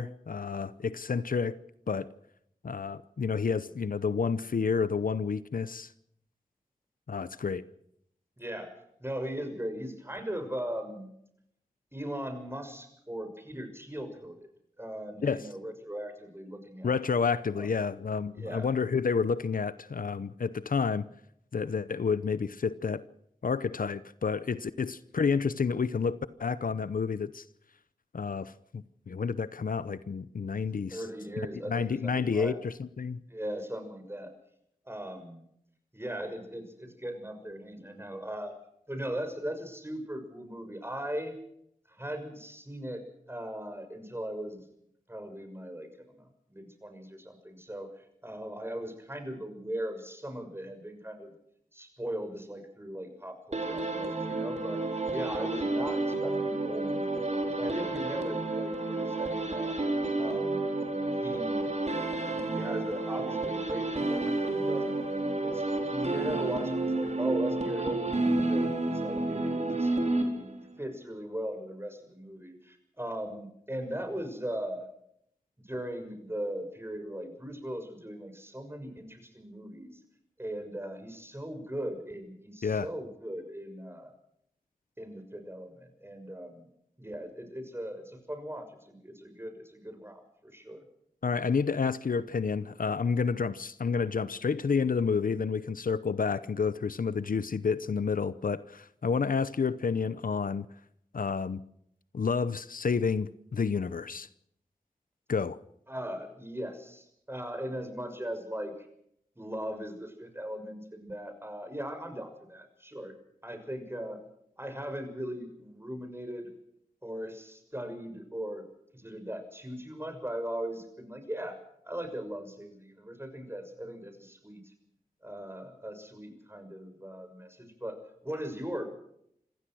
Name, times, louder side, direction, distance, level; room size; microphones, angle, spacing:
voice 1, 0.0-1.6 1.9-2.1 2.6-5.9 7.1-7.6 15.2-15.5 16.8-21.0 21.5-23.0 23.4-27.4 28.1-31.0 31.4-33.2 82.6-82.9 91.2-100.7 101.1-101.6 102.1-104.3 105.3-105.6, left 5 dB, 70° left, 0.8 m, -30 dB
voice 2, 8.4-11.1 11.9-14.5 14.8-17.0 17.5-17.7 18.3-18.7 30.9-32.6 33.3-34.3 34.9-35.4 35.9-38.5 38.9-41.4 41.9-44.6 45.1-47.9 48.2-51.3 51.7-59.8 60.2-60.6 61.2-61.7 62.2-65.0 65.4-74.9 75.6-80.0 80.4-84.1 85.0-86.7 87.0-90.8 105.9-108.9 109.4-113.1 113.4-114.2 114.6-116.5 117.0-118.6 118.9-121.6 121.8-124.6 125.2-128.9, equal, 15° right, 6.3 m, -39 dB
sound 1, 53.5-70.7, right 2 dB, 50° right, 4.2 m, -30 dB
26.5 x 16.0 x 6.3 m
cardioid pair, 40°, 15 cm